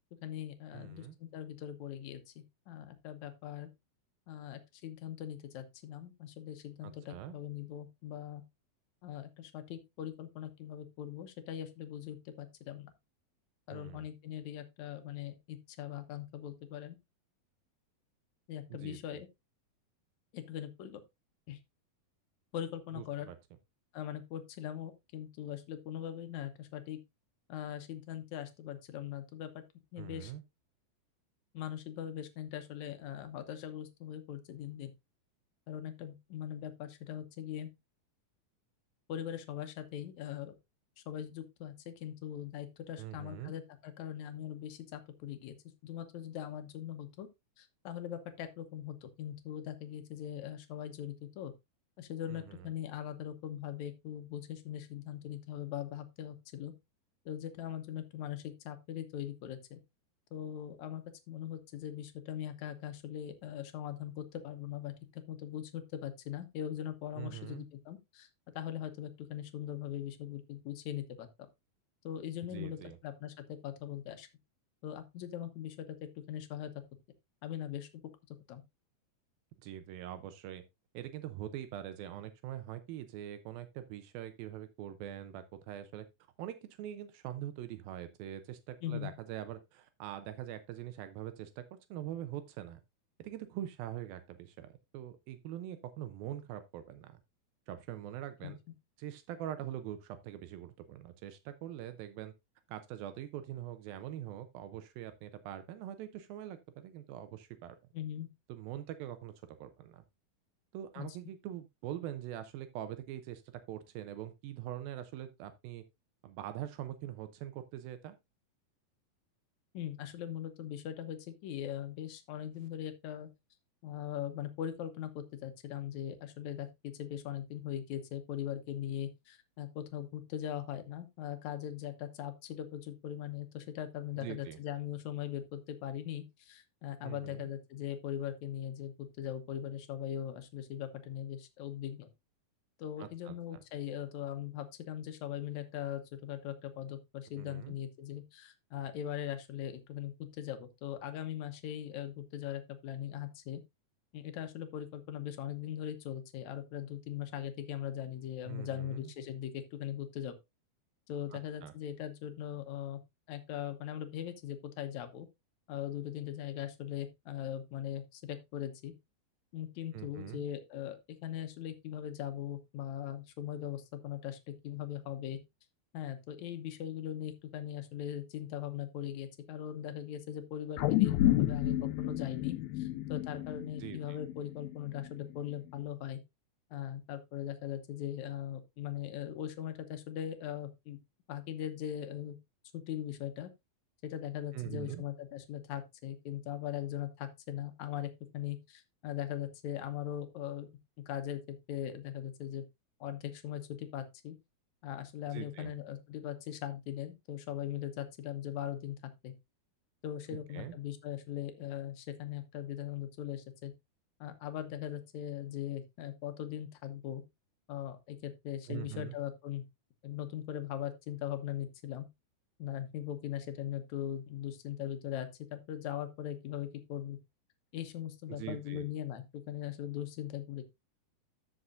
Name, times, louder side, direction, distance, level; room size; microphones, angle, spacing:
voice 1, 0.2-3.7 4.3-8.4 9.0-12.9 13.7-17.0 18.5-19.3 20.3-21.0 21.5-21.6 22.5-23.3 23.9-27.0 27.5-29.5 29.9-30.3 31.5-34.9 35.7-37.7 39.1-40.6 41.1-45.6 45.8-47.3 47.6-51.5 52.0-56.7 57.3-59.8 60.3-68.3 68.6-71.3 72.0-74.3 74.8-76.0 76.3-76.7 77.4-77.9 78.5-78.6 88.8-89.1 98.4-98.5 107.9-108.3 111.0-111.2 119.7-123.3 123.8-142.1 142.8-153.6 154.1-160.3 161.1-163.0 163.3-165.3 165.7-168.9 169.5-175.4 175.9-186.2 186.7-191.0 191.3-192.4 192.7-193.5 194.0-200.7 201.1-202.6 203.0-204.4 204.8-209.0 209.2-209.3 210.0-213.7 214.2-217.2 217.7-219.6 220.0-222.1 222.6-227.2 227.7-230.6, left 11 dB, 65° left, 1.9 m, -40 dB
voice 2, 0.7-1.2 6.8-7.4 13.7-14.1 18.7-19.2 23.0-23.4 30.0-30.4 43.0-43.5 52.3-52.7 67.2-67.7 72.5-73.0 79.6-80.6 80.9-86.1 86.4-91.6 91.9-92.8 93.2-97.2 97.7-98.6 99.0-102.3 102.7-107.8 108.5-109.3 109.6-110.0 110.7-113.4 113.7-115.8 116.2-118.2 134.2-134.6 137.0-137.5 143.0-143.4 147.3-147.8 158.5-159.1 161.3-161.7 169.9-170.4 183.8-184.2 194.5-195.0 205.3-205.7 210.5-210.8 218.7-219.2 228.3-228.8, right 12 dB, 80° right, 2.4 m, -43 dB
sound 1, 180.8-185.3 185.7-185.8, left 14 dB, 85° left, 2.5 m, -30 dB
14.0 x 5.6 x 2.5 m
omnidirectional pair, 4.2 m